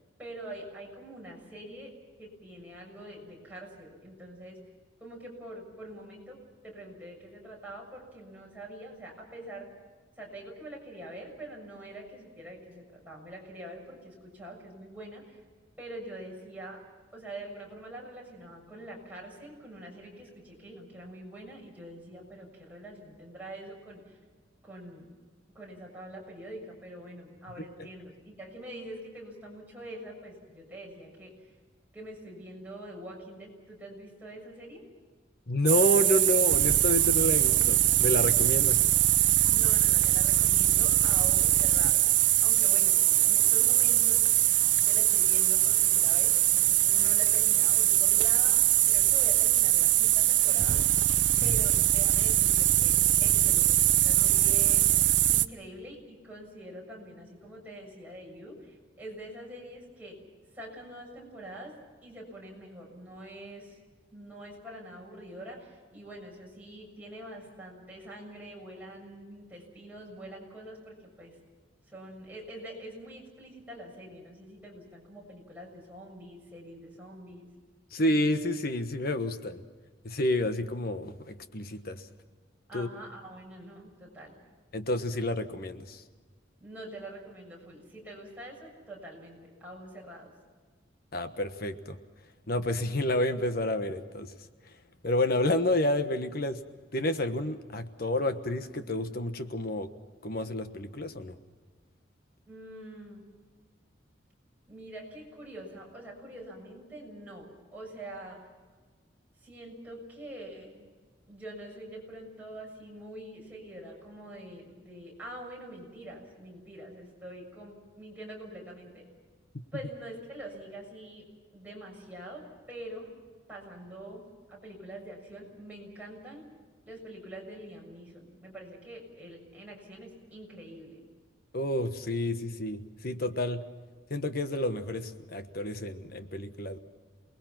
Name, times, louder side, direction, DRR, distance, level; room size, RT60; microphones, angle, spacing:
voice 1, 0.2-1.9 2.2-4.6 5.0-9.7 10.2-15.4 15.8-16.8 17.1-24.2 24.6-25.1 25.5-31.5 31.9-34.8 39.4-44.2 44.8-51.0 51.4-54.8 55.3-60.2 60.5-61.8 62.0-63.8 64.1-71.4 71.9-77.5 82.7-84.4 86.6-90.3 102.5-103.3 104.7-108.4 109.4-110.9 111.3-119.0 119.7-121.2 121.5-123.1 123.5-126.5 126.8-131.0, right 1 dB, 10° right, -2 dB, 6.9 m, -45 dB
voice 2, 35.5-38.8 51.4-51.6 77.9-79.6 80.0-82.1 82.7-82.9 84.7-86.0 91.1-92.0 92.5-94.3 95.0-96.6 96.9-99.9 100.2-101.4 131.5-133.6 134.1-136.8, left 1 dB, 55° left, 9 dB, 1.3 m, -29 dB
sound 1, 35.7-55.5, right 14 dB, 70° right, 0.8 m, -23 dB
29.0 x 20.5 x 6.0 m, 1.4 s
head